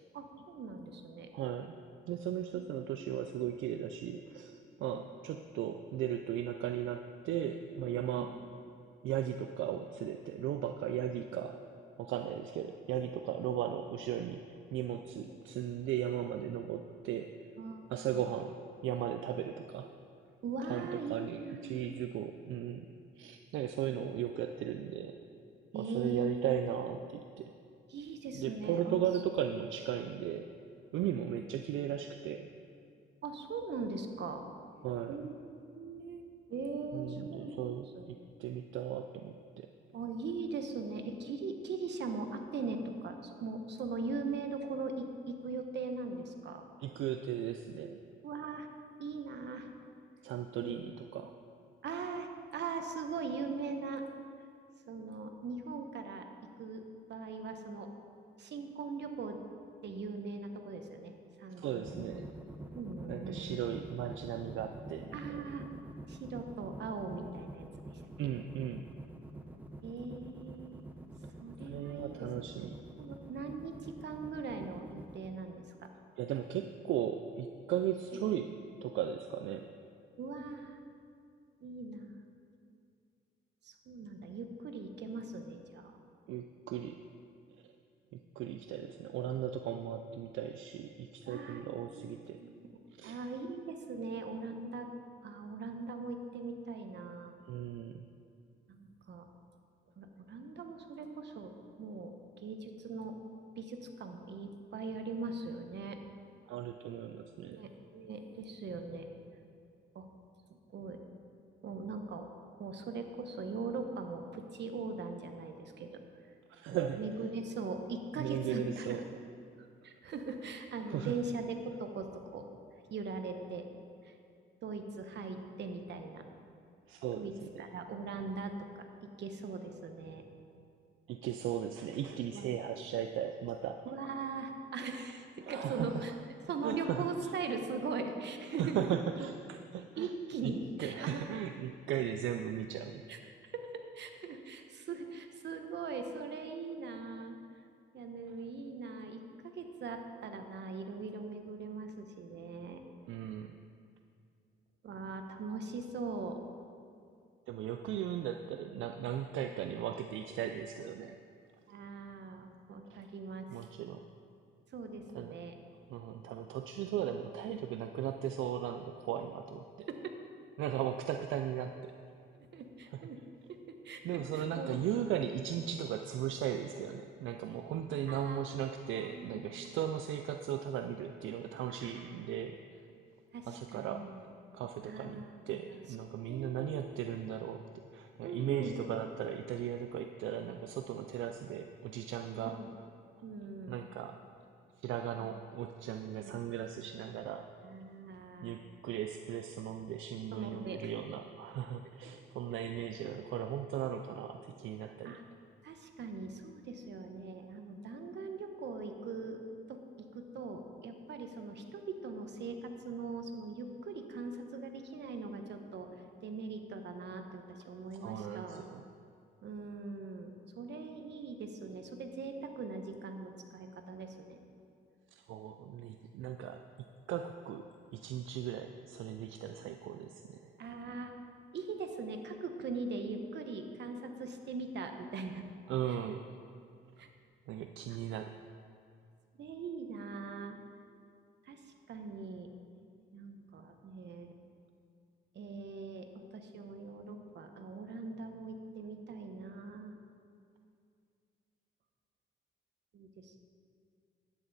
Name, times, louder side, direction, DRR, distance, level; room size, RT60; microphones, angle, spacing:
voice 1, 0.1-1.3 2.5-3.2 4.9-5.1 8.2-8.3 17.6-17.9 18.1-18.2 20.4-21.9 25.7-26.4 27.9-29.0 33.2-34.4 35.1-35.3 35.7-37.5 37.9-38.1 39.9-46.7 48.2-48.7 49.0-49.7 50.6-50.8 51.8-54.0 54.9-56.2 56.6-56.8 57.1-57.9 58.4-59.4 59.8-61.1 61.4-62.1 62.7-63.6 65.1-65.7 66.1-67.7 69.8-70.8 71.4-72.3 72.6-72.7 73.0-75.6 80.2-80.8 81.6-82.1 83.6-85.9 91.3-92.1 92.4-94.9 95.2-97.4 98.7-99.3 100.0-101.5 101.8-103.2 103.6-106.0 107.5-109.1 109.9-110.1 110.7-111.0 111.6-112.3 112.6-116.0 116.7-119.0 119.6-122.5 122.9-123.6 124.0-124.1 124.6-126.2 127.1-127.3 127.6-128.5 128.8-130.2 132.3-132.5 133.9-136.1 136.5-138.8 140.0-141.3 143.1-147.4 147.9-152.8 154.8-156.4 159.4-159.5 161.7-163.5 164.7-165.5 169.9-170.1 172.3-173.2 173.8-174.8 178.1-178.5 178.9-179.4 179.6-179.8 181.7-182.1 183.3-184.3 184.8-185.8 186.1-187.0 188.2-188.9 192.4-192.7 193.2-193.8 195.2-195.3 196.2-196.3 197.6-198.6 200.3-200.9 201.8-202.1 205.0-205.2 205.6-209.4 209.7-209.8 210.1-215.9 216.2-218.6 219.4-224.4 230.6-231.1 231.5-235.4 235.9-236.0 237.0-237.1 237.9-238.0 239.4-240.6 241.5-241.6 241.9-242.5 243.1-244.3 245.3-249.9 252.9-253.4, right 4 dB, 60° right, 6 dB, 1.0 m, -41 dB
voice 2, 1.3-1.7 2.0-8.3 9.0-11.6 12.0-17.3 17.9-18.6 18.8-19.9 20.7-22.8 23.2-25.2 25.7-27.5 28.3-30.5 30.9-32.5 34.8-35.2 36.9-39.7 46.8-48.0 50.2-51.3 61.6-62.3 63.1-65.5 68.2-68.8 71.7-72.8 76.2-78.5 78.8-79.7 86.3-87.0 88.1-92.4 93.0-93.1 97.5-98.1 106.5-107.6 116.5-117.0 118.2-119.0 120.9-121.1 126.9-127.3 131.1-133.8 135.5-136.1 136.6-137.3 138.6-140.1 140.4-140.5 140.8-143.0 153.1-153.5 157.5-161.2 162.9-163.0 163.5-164.0 165.1-165.4 165.9-169.9 170.6-171.9 172.9-173.0 174.0-182.6 183.5-184.3 184.5-187.6 187.9-192.6 193.7-194.2 194.8-197.5 198.4-205.2 218.0-218.8 225.1-226.6 227.1-227.7 227.9-230.4 235.7-236.2 237.5-238.3, right 10 dB, 80° right, 7 dB, 0.5 m, -37 dB
sound 1, 61.8-75.3, right 2 dB, 10° right, 0.7 m, -47 dB
11.0 x 9.1 x 4.1 m, 2.3 s
cardioid pair, 90°, 20 cm